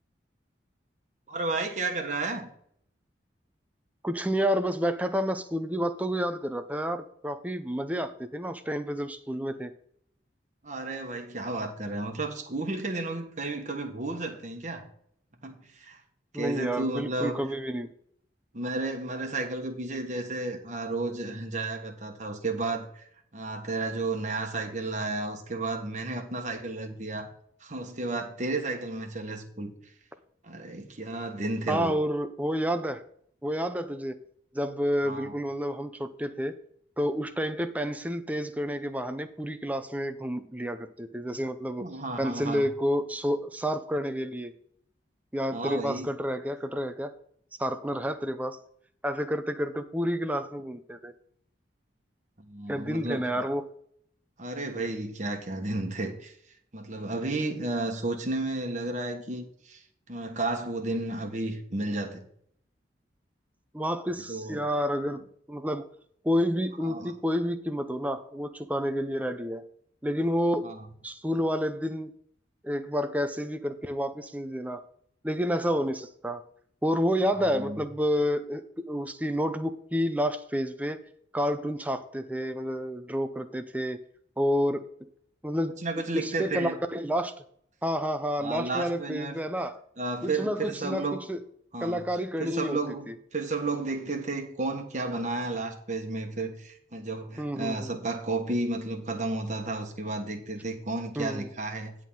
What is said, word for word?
और भाई क्या कर रहा है? कुछ नहीं यार, बस बैठा था। मैं स्कूल की बातों को याद कर रहा था यार। काफी मजे आते थे ना उस टाइम पे जब स्कूल में थे। अरे भाई क्या बात कर रहे हैं, मतलब स्कूल के दिनों की कभी कभी भूल सकते हैं क्या? नहीं कैसे यार, तू बिल्कुल मतलब कभी भी नहीं। मेरे मेरे साइकिल के पीछे जैसे आ, रोज जाया करता था। उसके बाद आ, तेरा जो नया साइकिल लाया, उसके बाद मैंने अपना साइकिल रख दिया। उसके बाद तेरे साइकिल में चले स्कूल। अरे क्या दिन थे हाँ, वो। और वो याद है। वो याद है तुझे जब अ, बिल्कुल हाँ। मतलब हम छोटे थे, तो उस टाइम पे पेंसिल तेज करने के बहाने पूरी क्लास में घूम लिया करते थे। जैसे मतलब हाँ हाँ पेंसिल हाँ। को शार्प करने के लिए, या हाँ तेरे पास भाई। कटर है क्या, कटर है क्या, शार्पनर है तेरे पास, ऐसे करते करते पूरी क्लास में घूमते थे। क्या हाँ, दिन थे ना यार मतलब वो। अरे भाई क्या क्या दिन थे। मतलब अभी अ, सोचने में लग रहा है कि अ, काश वो दिन अभी मिल जाते। वापिस अभी तो यार, अगर मतलब कोई भी उनकी हाँ। कोई भी कीमत हो ना, वो चुकाने के लिए रेडी है। लेकिन वो हाँ स्कूल वाले दिन एक बार कैसे भी करके वापस मिल देना, लेकिन ऐसा हो नहीं सकता। और वो याद है हाँ मतलब अ, उसकी नोटबुक की लास्ट पेज पे कार्टून छापते थे, मतलब ड्रॉ करते थे। और कुछ ना कुछ मतलब लिखते उसके थे। कलाकारी लास्ट, हाँ हाँ हाँ, हाँ लास्ट लास्ट वाले पेज पेज में पे है ना, अ, कुछ फिर ना फिर कुछ सब ना कुछ लोग हाँ कलाकारी फिर करनी सब होती लोग थी। फिर सब लोग देखते थे कौन क्या बनाया लास्ट पेज में। फिर जब हम्म हम्म अ, हम्म सबका कॉपी मतलब खत्म होता था, उसके बाद देखते थे कौन क्या हम्म। लिखा है।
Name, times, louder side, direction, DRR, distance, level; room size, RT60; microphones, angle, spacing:
voice 1, 1.3-2.5 10.6-14.8 15.4-16.0 16.3-17.4 18.5-23.1 23.3-27.3 27.6-29.7 30.4-32.0 35.0-35.3 41.8-42.7 45.5-46.1 52.4-53.4 54.4-56.4 56.7-59.8 60.1-62.2 64.1-64.7 66.8-67.1 70.6-70.8 77.3-77.8 85.8-86.7 88.4-89.4 90.0-91.2 91.7-92.0 92.4-93.1 93.3-101.9, right 2 dB, 40° right, 4 dB, 1.4 m, -32 dB
voice 2, 4.0-9.7 16.3-17.9 31.7-33.0 33.4-34.2 34.5-36.6 37.0-41.8 42.2-44.5 45.3-47.1 47.6-48.6 49.0-51.1 52.7-53.7 63.7-65.9 66.2-69.6 70.0-70.7 71.0-72.1 72.6-74.8 75.2-76.4 76.8-81.0 81.3-84.0 84.4-84.8 85.4-85.7 86.1-87.3 87.8-89.8 90.2-91.4 91.8-92.8 93.1-93.2 97.4-98.0 101.2-101.5, equal, 10° right, 9 dB, 0.6 m, -29 dB
11.0 x 3.7 x 7.4 m, 0.65 s
head